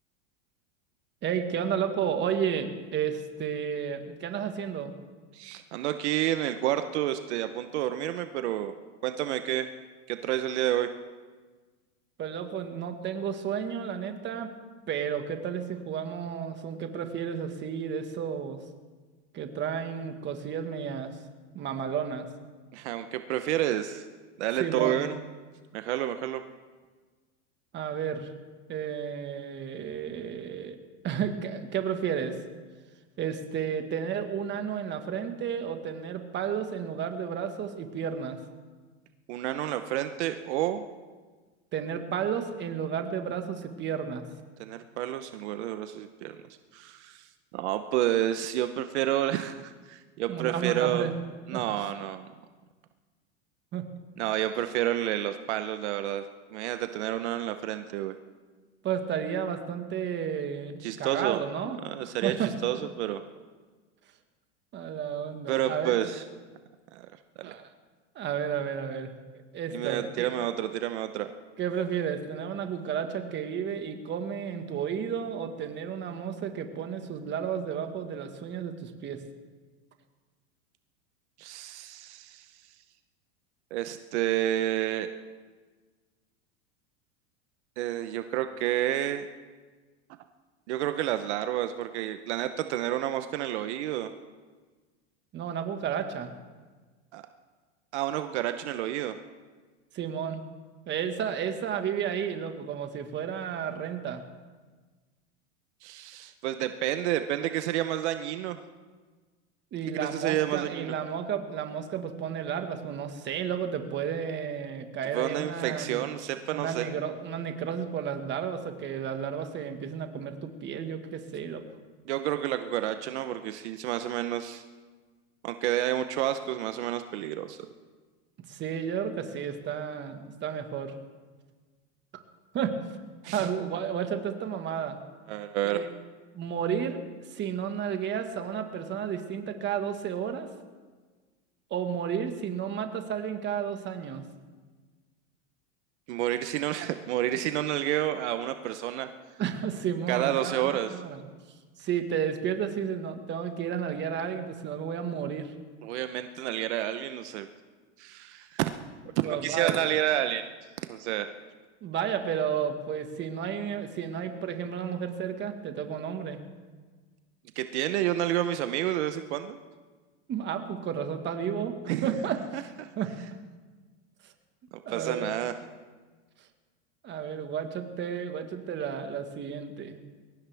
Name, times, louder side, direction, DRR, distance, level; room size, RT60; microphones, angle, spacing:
voice 1, 1.2-4.9 12.2-14.5 14.9-18.6 19.3-21.2 21.5-22.3 24.6-25.1 27.7-28.3 28.7-30.8 31.0-32.4 33.2-38.4 41.7-44.3 50.3-51.1 51.5-51.6 53.7-53.9 58.8-62.5 64.7-66.0 67.4-67.7 68.1-69.1 69.5-70.3 71.6-79.2 95.3-96.3 99.9-100.4 100.9-104.2 109.7-116.1 116.5-121.6 128.5-130.9 132.5-132.8 133.3-135.0 135.6-135.9 136.3-140.5 141.7-144.2 149.4-151.3 151.8-155.5 159.1-159.9 161.8-166.4 170.3-172.7 173.0-173.2 174.2-174.3 174.8-175.3 177.0-180.0, right 8 dB, 30° right, 6 dB, 1.6 m, -32 dB
voice 2, 5.3-8.7 9.0-9.7 10.1-10.9 22.7-24.0 24.4-25.1 25.7-26.4 39.3-40.8 44.6-46.4 46.7-51.1 51.5-52.3 54.2-56.2 56.5-58.1 60.8-61.4 61.8-63.2 65.5-66.2 66.9-67.1 67.4-67.5 69.7-71.3 81.4-82.5 83.7-85.1 87.8-89.3 90.7-94.1 97.1-97.2 97.9-99.1 105.8-108.6 109.9-110.9 115.1-116.8 122.1-124.6 125.4-127.6 133.2-133.5 135.3-135.8 146.1-149.1 150.1-150.9 155.8-157.5 158.0-158.7 159.2-160.5 160.9-161.3 167.6-169.6 171.9-172.2 172.5-172.9 174.9-175.5, right 13 dB, 65° right, 9 dB, 0.9 m, -30 dB
22.0 x 18.0 x 3.5 m, 1.4 s
supercardioid pair, 130°, 36 cm